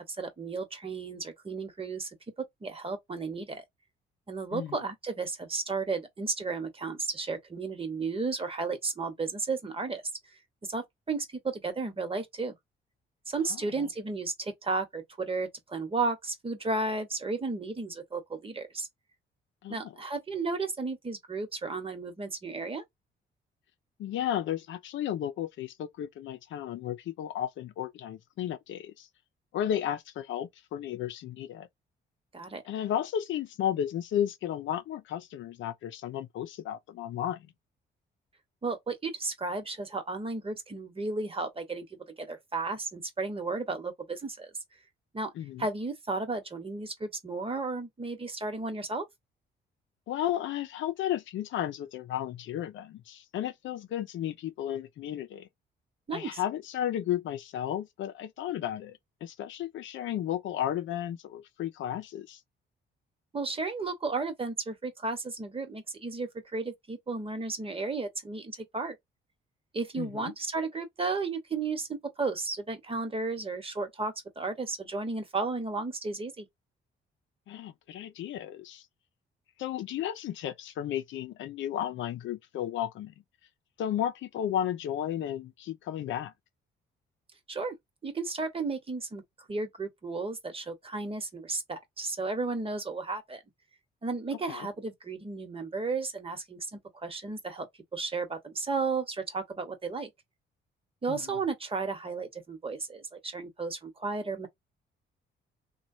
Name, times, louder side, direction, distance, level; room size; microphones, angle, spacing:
voice 1, 0.0-2.1 2.4-3.6 4.3-10.0 10.6-12.5 13.3-18.9 19.7-22.8 32.3-32.6 38.6-41.9 42.2-44.5 45.1-45.3 45.6-49.1 56.1-56.4 63.3-69.0 69.7-76.5 87.5-87.8 88.0-89.2 89.5-93.4 94.0-97.7 97.9-100.1 101.0-104.5, right 3 dB, 30° right, 1.1 m, -33 dB
voice 2, 4.5-4.8 19.6-19.9 24.0-29.1 29.5-31.7 32.7-37.5 45.3-45.7 50.1-55.5 56.1-62.4 70.0-70.3 77.5-78.8 79.6-83.1 83.8-86.3 94.5-94.7 101.1-101.4, left 10 dB, 75° left, 0.6 m, -33 dB
3.1 x 2.3 x 2.7 m
cardioid pair, 90°, 20 cm